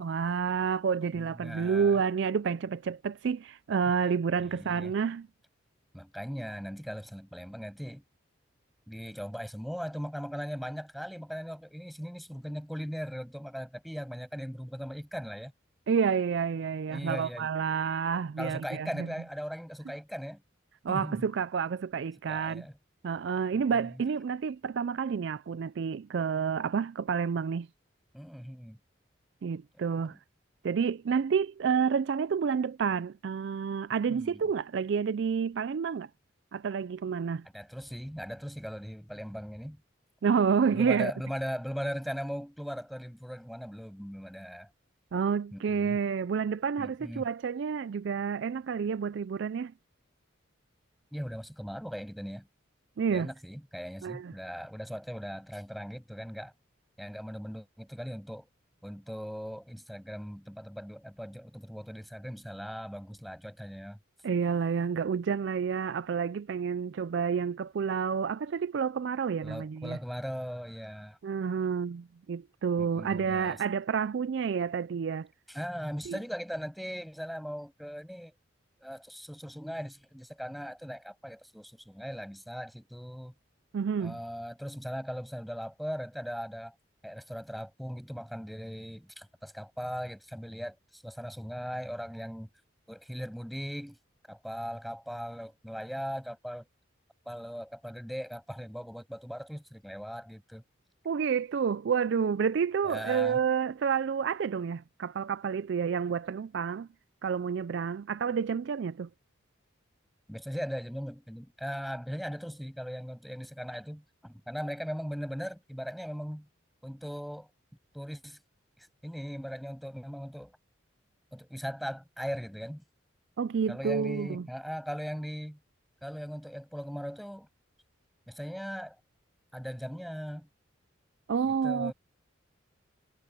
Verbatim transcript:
Wah, kok jadi lapar Iya, duluan nih. Aduh, pengen cepet-cepet sih eh, liburan ke iya. sana. Makanya nanti kalau misalnya ke Palembang nanti dicobain semua itu makan makanannya banyak kali makanan ini sini ini surganya kuliner untuk makanan tapi yang banyak kan yang berhubungan sama ikan lah ya. Iya, iya, iya, iya. Iya Nggak iya. apa-apa lah. Kalau Biar, suka biar. ikan tapi ada orang yang nggak suka ikan ya. Oh, aku suka kok. Aku suka Suka ikan. ya. Heeh. Ini, ba- Hmm. ini nanti pertama kali nih aku nanti ke apa? Ke Palembang nih. Hmm. Gitu. Jadi nanti eh, rencananya itu bulan depan. Eh, ada di situ Hmm. nggak? Lagi ada di Palembang nggak? Atau lagi kemana? Ada terus sih, nggak ada terus sih kalau di Palembang ini. Oh, Belum ada, belum gitu. ada, belum ada rencana mau keluar atau liburan kemana belum, belum ada. Oke, Mm-mm. bulan depan harusnya Mm-mm. cuacanya juga enak kali ya buat liburan ya. Ya udah masuk kemarau kayak gitu nih ya. Udah Iya. enak sih, kayaknya sih. Nah, Udah, udah cuaca udah terang-terang gitu kan, nggak, ya nggak mendung-mendung itu kali untuk untuk Instagram tempat-tempat do- apa jo- untuk foto di Instagram misalnya bagus lah cuacanya. iyalah ya, nggak hujan lah ya. Apalagi pengen coba yang ke pulau, apa tadi Pulau Kemarau ya Pulau namanya ya. Pulau Kemarau ya. Mhm, itu ada Mm-mm, ya. ada perahunya ya tadi ya. Ah, bisa juga kita nanti misalnya mau ke ini eh, susur sungai di, di Sekana itu naik kapal kita susur sungai lah bisa di situ. Mhm. Eh, terus misalnya kalau misalnya udah lapar nanti ada ada kayak restoran terapung gitu makan di atas kapal gitu sambil lihat suasana sungai orang yang hilir mudik kapal-kapal nelayan kapal kapal kapal gede kapal yang bawa batu batu bara tuh sering lewat gitu Oh gitu. Waduh, berarti itu ya. eh, selalu ada dong ya kapal-kapal itu ya yang buat penumpang kalau mau nyebrang atau ada jam-jamnya tuh. Biasanya sih ada jam-jam, eh, biasanya ada terus sih kalau yang untuk yang di Sekana itu, karena mereka memang benar-benar ibaratnya memang untuk turis ini ibaratnya untuk memang untuk untuk wisata air gitu kan. Oh Kalau gitu. yang di, ah, ah, kalau yang di, kalau yang untuk yang Pulau Kemarau itu biasanya ada jamnya Oh, gitu.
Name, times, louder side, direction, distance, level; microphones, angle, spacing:
voice 1, 0.0-5.3 15.9-19.1 20.8-22.6 23.0-27.7 29.4-30.1 30.6-36.1 36.5-37.4 40.2-41.1 45.1-49.7 53.0-53.3 54.0-54.3 64.2-70.0 71.2-75.3 76.1-76.2 83.7-84.2 101.1-106.9 107.2-109.1 123.4-124.5 131.3-131.9, right 6 dB, 60° right, 0.3 m, -29 dB
voice 2, 1.1-2.0 4.4-4.9 5.9-8.0 8.9-15.5 16.9-17.5 18.4-20.4 20.9-21.3 22.3-22.8 23.5-24.0 28.1-28.8 30.1-30.2 34.1-34.4 37.5-39.8 40.7-44.7 45.5-46.0 46.8-47.2 51.1-52.5 53.1-56.5 57.0-58.5 58.8-64.0 69.4-71.2 72.8-73.6 75.5-78.3 78.8-83.3 84.0-86.7 87.0-92.5 92.9-94.0 94.3-96.7 97.3-100.6 102.8-103.4 110.3-116.5 116.8-117.5 117.9-118.4 118.8-120.6 121.3-122.8 123.7-125.6 126.0-127.5 128.3-129.0 129.5-130.5 131.4-131.9, equal, ahead, 7.5 m, -39 dB
head